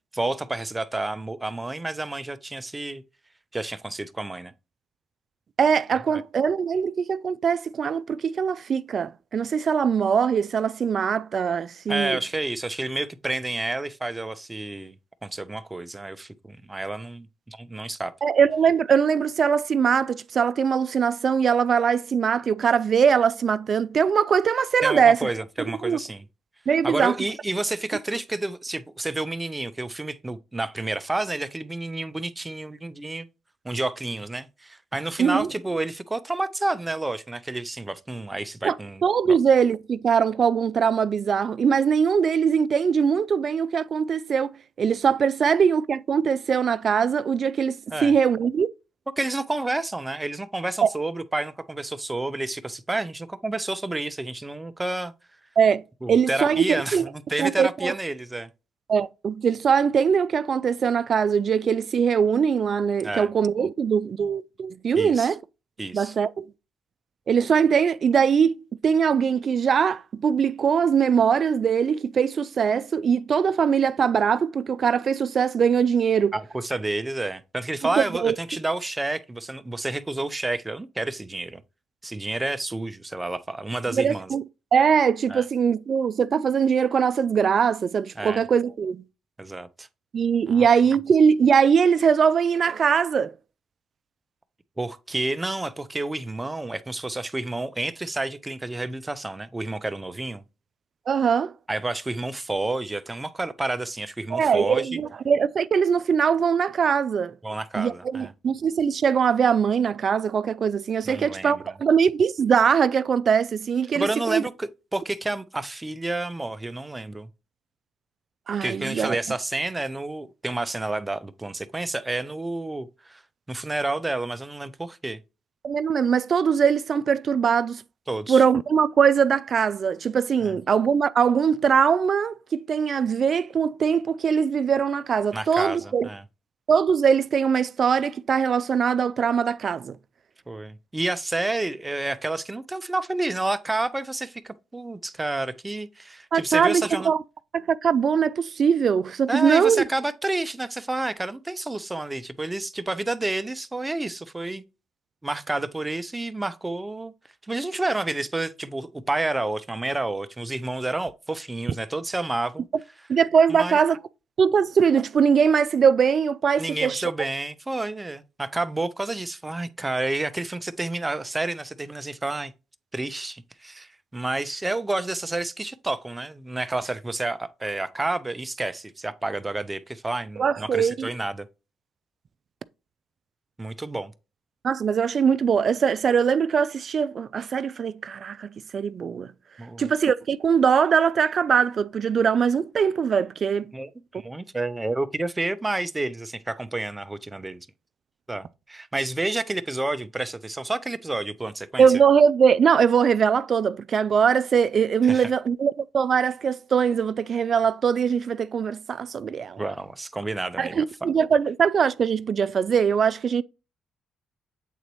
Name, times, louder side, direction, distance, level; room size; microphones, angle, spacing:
voice 1, 0.1-3.0 3.5-4.5 6.1-6.2 11.9-14.9 15.2-18.1 24.8-26.2 26.8-33.3 33.6-39.4 47.9-48.1 49.2-55.1 56.0-58.5 63.0-63.3 65.0-65.3 65.8-66.1 76.3-81.6 82.0-84.3 85.3-85.5 88.2-88.4 89.4-89.9 90.5-90.7 94.8-100.4 101.7-105.0 107.4-108.3 111.0-111.7 113.9-117.3 118.6-123.2 123.5-125.2 128.1-128.4 130.4-130.5 135.3-136.2 140.5-147.1 149.3-154.6 155.2-157.1 157.4-162.7 163.6-163.8 166.6-172.5 172.9-181.5 183.6-184.1 189.6-189.9 193.7-197.7 198.3-201.9 205.0-205.3 209.6-210.8, right 2 dB, 15° right, 0.6 m, -30 dB
voice 2, 5.6-12.2 18.2-25.3 25.6-26.0 26.7-27.2 35.2-35.5 38.6-38.8 39.0-48.7 50.8-50.9 55.6-57.1 57.4-57.9 58.9-65.4 65.9-66.5 67.3-68.6 68.8-76.3 78.0-78.4 83.9-84.4 84.7-89.0 90.1-93.3 101.1-101.5 104.3-107.3 107.7-114.4 118.5-119.2 125.6-127.8 128.3-136.1 136.7-140.0 146.3-147.2 147.5-149.8 163.1-164.0 164.4-167.0 180.4-181.1 184.6-189.3 189.8-193.6 201.8-209.6 210.6-213.4, right 7 dB, 50° right, 0.3 m, -21 dB
8.1 x 3.9 x 3.1 m
cardioid pair, 90°, 0 cm